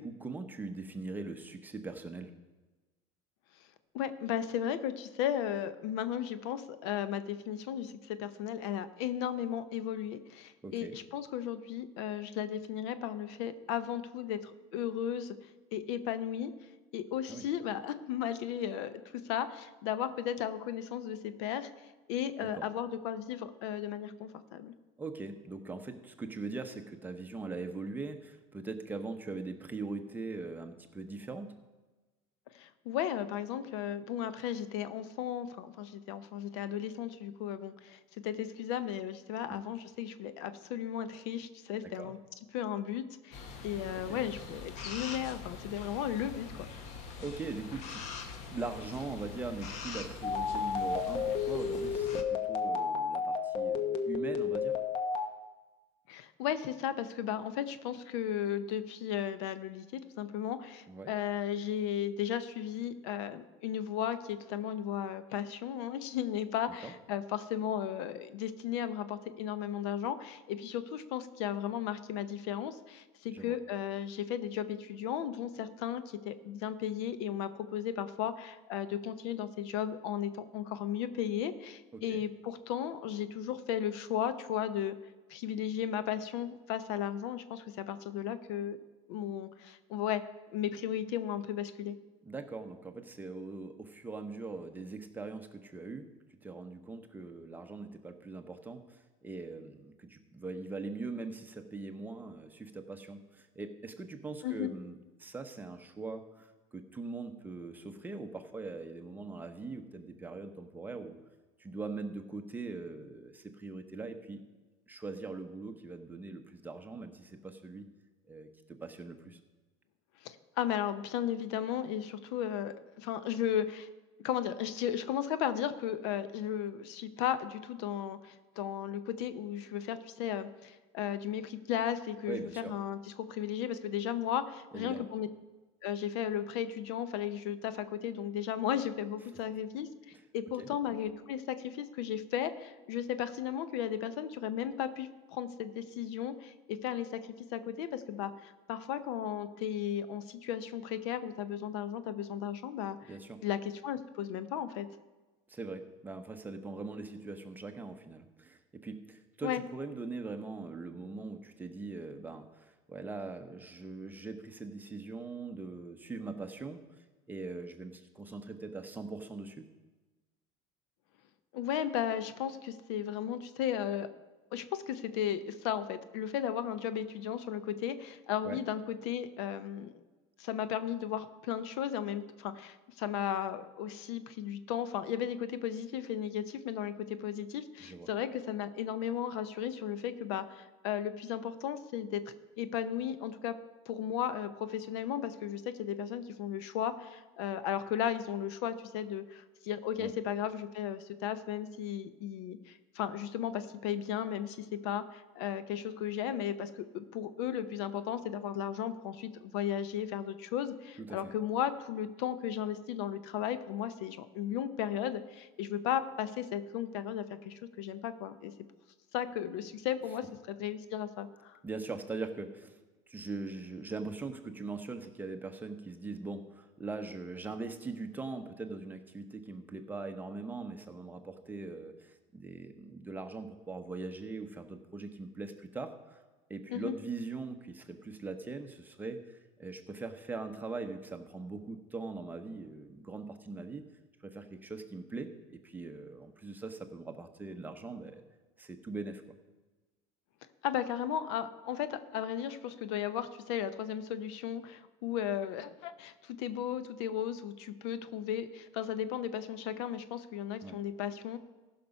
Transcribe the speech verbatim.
Comment tu définirais le succès personnel? Ouais, bah, c'est vrai que tu sais, heu, maintenant que j'y pense, heu, ma définition du succès personnel, elle a énormément évolué et je OK. pense qu'aujourd'hui, heu, je la définirais par le fait, avant tout, d'être heureuse et épanouie et Ah oui, aussi, bah, malgré, heu, tout ça, d'avoir peut-être la reconnaissance de ses pairs et heu, d'accord. avoir de quoi vivre, heu, de manière confortable. OK, donc en fait, ce que tu veux dire, c'est que ta vision, elle a évolué. Peut-être qu'avant, tu avais des priorités, heu, un petit peu différentes? Ouais, heu, par exemple, heu, bon après j'étais enfant, enfin enfin j'étais enfant, j'étais adolescente du coup, heu, bon, c'est peut-être excusable mais, heu, je sais pas, Mmh. avant je sais que je voulais absolument être riche, tu sais? C'était un D'accord. petit peu un but et heu, ouais, je voulais être millionnaire, enfin c'était vraiment le but, quoi. OK, du coup, tu l'argent, on va dire, n'est plus la priorité numéro un pour toi. Aujourd'hui, ce serait plutôt, heu, la partie, heu, humaine, on va dire? Ouais, c'est ça parce que, bah, en fait, je pense que depuis, heu, bah, le lycée tout simplement, Ouais, heu, j'ai déjà suivi, heu, une voie qui est totalement une voie, heu, passion, hein, qui n'est pas, d'accord. heu, forcément, heu, destinée à me rapporter énormément d'argent et puis surtout, je pense qu'il y a vraiment marqué ma différence, c'est Je que, vois. heu, j'ai fait des jobs étudiants dont certains qui étaient bien payés et on m'a proposé parfois, heu, de continuer dans ces jobs en étant encore mieux payée OK. et pourtant, j'ai toujours fait le choix, tu vois, de privilégier ma passion face à l'argent et je pense que c'est à partir de là que mon ouais, mes priorités ont un peu basculé. D'accord, donc en fait, c'est au au fur et à mesure, heu, des expériences que tu as eues, que tu t'es rendu compte que l'argent n'était pas le plus important et hem, que tu va il valait mieux, même si ça payait moins, heu, suivre ta passion. Et est-ce que tu penses que, Mmh. mmh, ça, c'est un choix que tout le monde peut s'offrir ou parfois il y a il y a des moments dans la vie ou peut-être des périodes temporaires où tu dois mettre de côté, heu, ces priorités-là et puis choisir le boulot qui va te donner le plus d'argent, même si c'est pas celui, heu, qui te passionne le plus? Ah mais alors bien évidemment et surtout, heu, enfin je comment dire? Je di je commencerai par dire que, heu, je suis pas du tout dans dans le côté où je veux faire, tu sais, heu heu, du mépris de classe et que Oui, je veux bien faire sûr, un discours privilégié parce que déjà moi, rien que évidemment. pour mes Heu, j'ai fait le prêt étudiant, fallait que je taffe à côté, donc déjà moi j'ai fait beaucoup de sacrifices et OK. pourtant malgré tous les sacrifices que j'ai faits, je sais pertinemment qu'il y a des personnes qui auraient même pas pu prendre cette décision et faire les sacrifices à côté parce que, bah, parfois quand tu es en situation précaire où tu as besoin d'argent, tu as besoin d'argent, bah, Bien sûr, la question elle se pose même pas en fait. c'est vrai. Bah, après, ça dépend vraiment des situations de chacun au final. Et puis, toi, tu Ouais. pourrais me donner vraiment, heu, le moment où tu t'es dit, heu: «Ben, ouais, là, je j'ai pris cette décision de suivre ma passion et heu, je vais me s concentrer peut-être à cent pour cent dessus»? Ouais, bah, je pense que c'est vraiment, tu sais, heu, je pense que c'était ça, en fait, le fait d'avoir un job étudiant sur le côté. Alors oui, Ouais, d'un côté, hem, ça m'a permis de voir plein de choses et en même t enfin, ça m'a aussi pris du temps. Enfin, il y avait des côtés positifs et négatifs, mais dans les côtés positifs, je c'est vois. vrai que ça m'a énormément rassurée sur le fait que, bah, heu, le plus important, c'est d'être épanoui, en tout cas pour moi, heu, professionnellement, parce que je sais qu'il y a des personnes qui font le choix, heu, alors que là, ils ont le choix, tu sais, de se dire: «OK, Ouais, c'est pas grave, je fais, heu, ce taf même si il enfin, justement parce qu'il paye bien, même si c'est pas, heu, quelque chose que j'aime et parce que, eux pour eux, le plus important, c'est d'avoir de l'argent pour ensuite voyager, faire d'autres choses. tout à Alors fait. que moi, tout le temps que j'investis dans le travail, pour moi, c'est genre une longue période et je veux pas passer cette longue période à faire quelque chose que j'aime pas, quoi et c'est pour ça que le succès, pour moi, ce serait de réussir à ça. Bien sûr, c'est-à-dire que tu je je j'ai l'impression que ce que tu mentionnes, c'est qu'il y a des personnes qui se disent: «Bon, là, je j'investis du temps peut-être dans une activité qui me plaît pas énormément, mais ça va me rapporter, heu, des de l'argent pour pouvoir voyager ou faire d'autres projets qui me plaisent plus tard». Et puis Mmh. l'autre vision qui serait plus la tienne, ce serait, heu: «Je préfère faire un travail vu que ça me prend beaucoup de temps dans ma vie, heu, une grande partie de ma vie, je préfère quelque chose qui me plaît et puis, heu, en plus de ça, ça peut me rapporter de l'argent, beh, c'est tout bénef, quoi». Ah bah, carrément, ah, en fait, à vrai dire, je pense que doit y avoir, tu sais, la troisième solution où, heu, tout est beau, tout est rose, où tu peux trouver enfin, ça dépend des passions de chacun, mais je pense qu'il y en a qui Ouais. ont des passions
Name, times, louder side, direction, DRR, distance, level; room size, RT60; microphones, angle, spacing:
voice 1, 0.0-2.3 10.6-11.0 17.3-17.5 22.4-22.6 25.0-31.6 39.5-39.6 41.8-42.1 44.1-44.2 47.2-48.1 48.5-54.8 60.9-61.1 66.8-66.9 73.3-73.6 81.9-82.2 92.3-96.1 96.4-111.2 111.6-114.4 114.9-117.9 118.3-119.4 132.3-132.7 134.7-135.0 140.6-140.7 153.1-153.4 155.5-166.8 167.3-169.7 178.4-178.6 187.8-188.1 200.0-200.1 211.0-211.3 221.6-222.8 223.1-236.2 236.5-243.8 244.2-248.2 248.6-249.2 260.6-260.8, right 3 dB, 15° right, 6 dB, 0.9 m, -41 dB
voice 2, 3.9-15.3 15.7-16.5 16.9-21.7 22.1-24.7 32.5-42.2 42.5-46.7 56.1-84.9 85.3-88.8 89.1-90.2 90.5-92.0 104.4-104.7 120.2-123.9 124.2-135.3 135.8-139.9 140.3-147.2 147.5-153.0 153.4-154.9 159.4-159.6 171.5-174.1 174.5-179.9 180.4-193.5 193.9-218.5 219.1-221.6 236.7-236.9 250.6-261.4, left 10 dB, 80° left, 13 dB, 0.7 m, -35 dB
sound 1, 43.3-52.2, left 5 dB, 55° left, 1.2 m, -44 dB
sound 2, 50.2-55.3, left 5 dB, 40° left, 0.9 m, -32 dB
14.5 x 5.9 x 5.3 m, 1.2 s
supercardioid pair, 130°, 14 cm